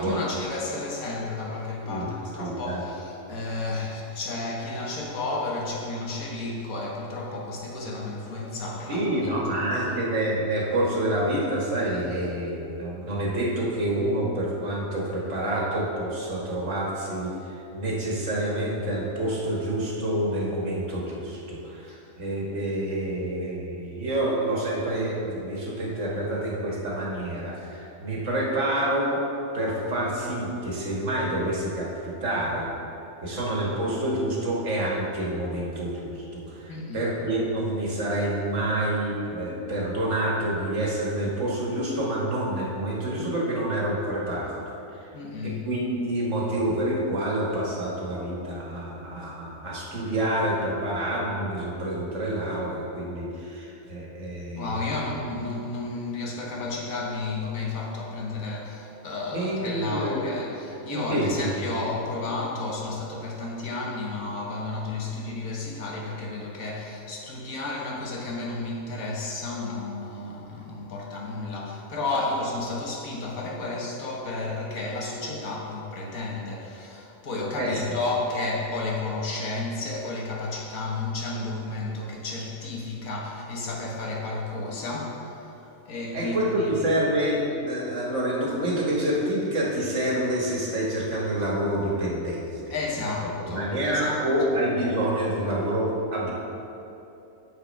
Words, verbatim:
Fortuna ci deve essere sempre da qualche parte, Mm, sì, purtroppo certo. eh, c'è chi nasce povero e c'è chi nasce ricco e purtroppo queste cose vanno a influenzare, no? Sì, no, ma anche nel, nel corso della vita, sai, eh, non, non è detto che uno, per quanto preparato, possa trovarsi necessariamente al posto giusto nel momento giusto. E- e io l'ho sempre vissuto interpretato in questa maniera. Mi preparo per far sì che se mai dovesse capitare e sono nel posto giusto, è anche il momento giusto, Mm, mm. perché non mi sarei mai eh, perdonato di essere nel posto giusto, ma non nel momento giusto perché non ero preparato. E Mm-mm. quindi il motivo per il quale ho passato la vita a, a- a studiare, prepararmi, mi sono preso tre lauree, quindi eh, Wow, io eh, non, non- non riesco a capacitarmi come hai fatto a prendere eh, tre lauree. e- Io, ad sì, esempio, ho provato, sono stato per tanti anni, ma ho abbandonato gli studi universitari perché vedo che studiare una cosa che a me non mi interessa non, non porta a nulla. Però io sono stato spinto a fare questo perché la società lo pretende. Poi ho eh, capito che ho le conoscenze, ho le capacità, non c'è un documento che certifica il saper fare qualcosa e E quello ti quindi serve, eh, allora il documento che certifica ti serve se stai cercando un lavoro dipendente, in qualche esatto, maniera, o esatto. hai bisogno di un lavoro a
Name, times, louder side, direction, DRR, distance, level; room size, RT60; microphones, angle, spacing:
voice 1, 0.0-9.2 9.8-10.0 21.9-22.0 36.7-37.1 45.1-45.6 54.6-86.7 92.7-94.2, left 2 dB, 75° left, -2 dB, 1.6 m, -32 dB
voice 2, 2.4-2.9 8.9-17.3 17.7-29.2 29.5-32.7 33.2-44.6 44.9-45.1 45.4-54.9 59.3-60.3 60.9-61.5 77.6-77.8 86.1-92.8 93.5-96.3, right 1 dB, 55° right, -4 dB, 1.8 m, -27 dB
7.1 x 6.8 x 5.2 m, 2.9 s
omnidirectional pair, 1.5 m